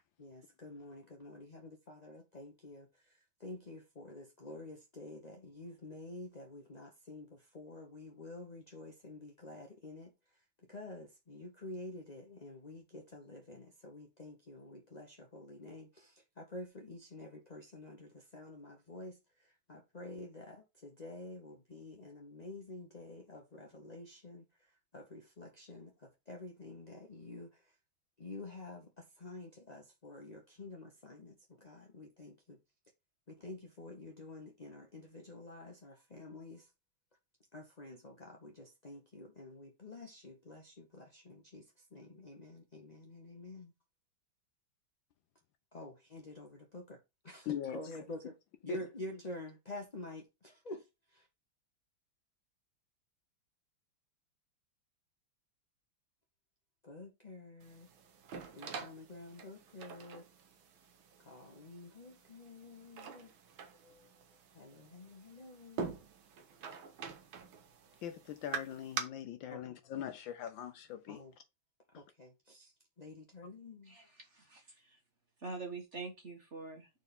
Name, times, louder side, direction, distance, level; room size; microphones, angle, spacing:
voice 1, 0.2-27.8 28.2-32.6 33.3-36.7 37.5-43.7 45.7-48.4 48.6-51.3 56.8-57.9 58.5-60.3 61.2-63.3 64.5-65.9 69.5-69.8 71.1-71.3 71.9-74.0, left 2 dB, 35° left, 0.6 m, -49 dB
voice 2, 47.5-47.8 48.7-48.8 68.0-71.2, left 10 dB, 70° left, 1.3 m, -41 dB
sound 1, 57.6-69.0, right 6 dB, 70° right, 1.8 m, -46 dB
voice 3, 73.9-75.0 75.4-76.9, right 3 dB, 35° right, 1.6 m, -45 dB
4.7 x 4.6 x 5.2 m
omnidirectional pair, 2.4 m